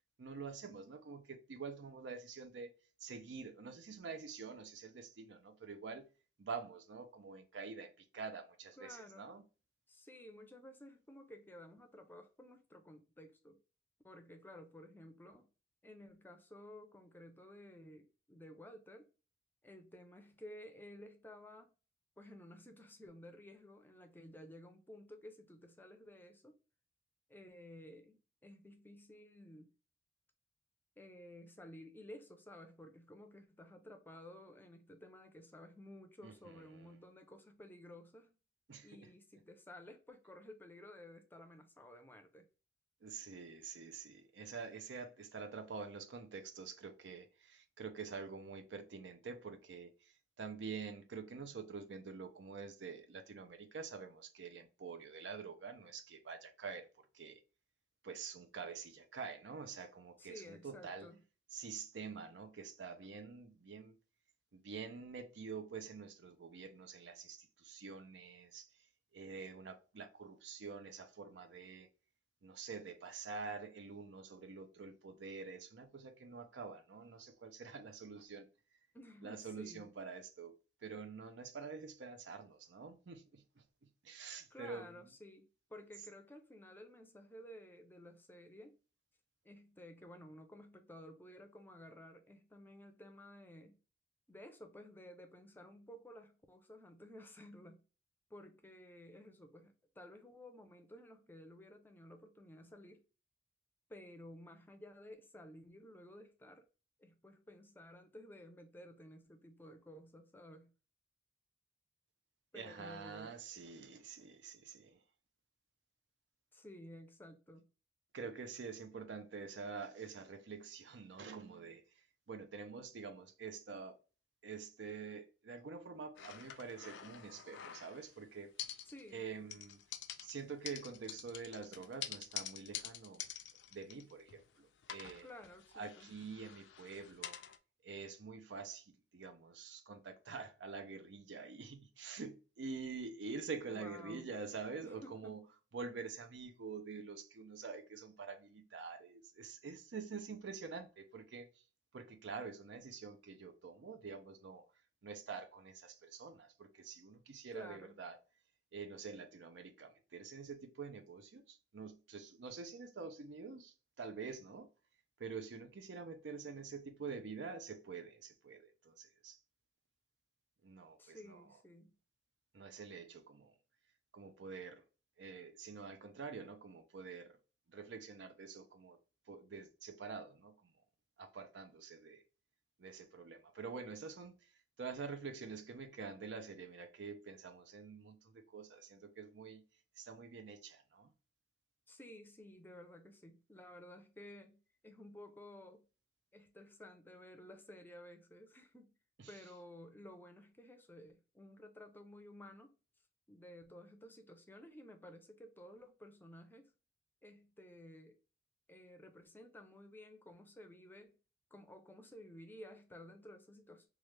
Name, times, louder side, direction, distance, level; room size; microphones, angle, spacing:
voice 1, 0.2-2.7 3.0-6.0 6.4-9.4 36.2-37.0 38.7-39.1 43.0-49.9 50.4-56.9 57.1-57.4 58.0-61.1 61.5-64.0 64.5-68.7 69.1-71.9 72.4-78.5 79.2-80.5 80.8-83.6 84.0-84.9 112.5-115.0 118.1-121.8 122.3-124.0 124.4-128.8 129.1-129.8 130.2-133.2 133.7-135.3 135.7-137.4 137.8-145.4 145.7-151.5 151.9-154.6 155.0-158.2 158.7-164.7 165.2-169.4 170.6-171.4 172.5-173.5 174.1-174.8 175.2-177.4 177.7-179.0 179.3-180.7 181.2-182.2 182.8-184.4 184.8-189.6 190.0-191.1 199.2-199.3, right 5 dB, 90° right, 0.5 m, -47 dB
voice 2, 8.8-9.3 9.9-13.6 14.0-15.5 15.8-19.1 19.6-21.8 22.2-26.6 27.3-29.7 31.0-38.4 38.8-42.5 60.2-61.2 78.9-79.9 84.5-88.8 89.4-93.8 94.3-97.8 98.3-103.1 103.9-106.7 107.0-110.7 112.5-113.3 116.5-117.7 128.9-129.3 135.2-136.1 143.7-144.3 144.8-145.5 157.5-158.0 171.0-172.0 191.9-195.8 196.3-199.0 199.3-202.8 203.3-206.7 207.2-208.2 208.7-211.2 211.5-213.9, left 1 dB, 10° left, 0.5 m, -55 dB
sound 1, 126.2-128.2 128.6-129.2 129.5-134.5 134.8-137.6, left 10 dB, 90° left, 0.4 m, -48 dB
3.1 x 2.4 x 3.1 m
head